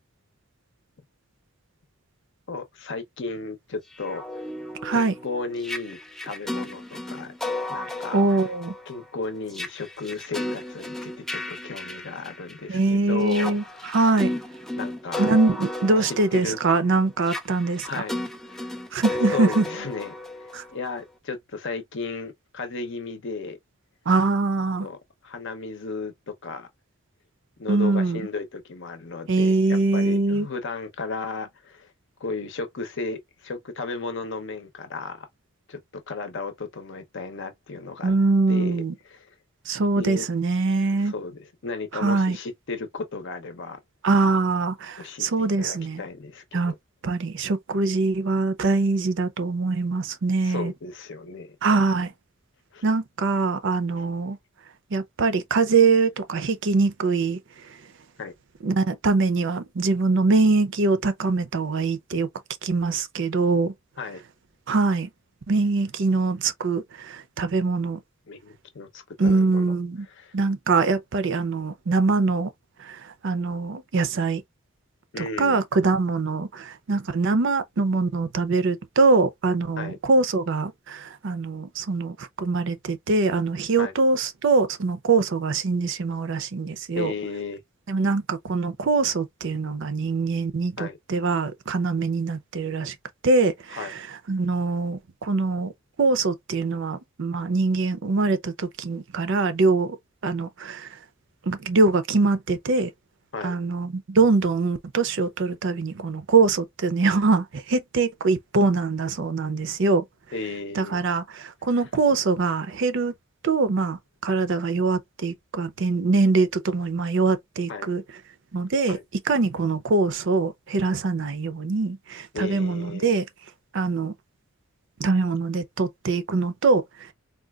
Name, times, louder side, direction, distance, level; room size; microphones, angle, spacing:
voice 1, 2.5-4.4 4.9-6.0 6.2-7.3 7.7-8.2 8.9-14.2 14.8-15.3 16.0-16.6 17.8-18.2 18.4-18.8 19.3-23.6 24.8-25.0 25.2-26.7 27.6-31.9 32.2-35.3 35.7-38.1 38.5-38.8 39.1-39.2 39.9-40.3 41.0-43.8 45.0-46.6 50.4-51.6 52.7-52.8 58.2-58.3 64.0-64.2 68.3-69.7 70.2-70.4 75.1-75.6 79.8-80.0 83.8-83.9 86.9-87.6 90.8-91.0 93.7-93.9 103.3-103.6 110.3-111.0 117.7-117.9 118.9-119.0 122.3-123.2, left 4 dB, 60° left, 0.7 m, -34 dB
sound 1, 3.9-12.8 13.2-21.0, left 1 dB, ahead, 0.3 m, -34 dB
voice 2, 4.8-5.1 8.1-8.7 12.7-14.3 15.2-18.0 18.9-19.6 20.5-20.6 24.1-24.9 27.7-28.2 29.3-30.5 38.0-38.9 39.7-41.1 41.9-42.4 44.0-46.0 46.5-46.7 47.0-50.7 51.6-52.1 52.8-54.4 54.9-57.8 58.6-62.3 62.6-63.7 64.7-65.1 65.5-68.0 69.2-70.1 70.3-72.5 72.8-74.4 75.2-87.1 87.9-93.0 93.2-95.7 96.0-100.0 100.2-101.0 101.5-102.9 103.4-110.0 110.8-113.1 113.4-118.0 118.5-119.0 119.3-123.2 123.7-124.1 125.0-127.1, right 3 dB, 60° right, 0.5 m, -23 dB
3.8 x 2.3 x 2.3 m
head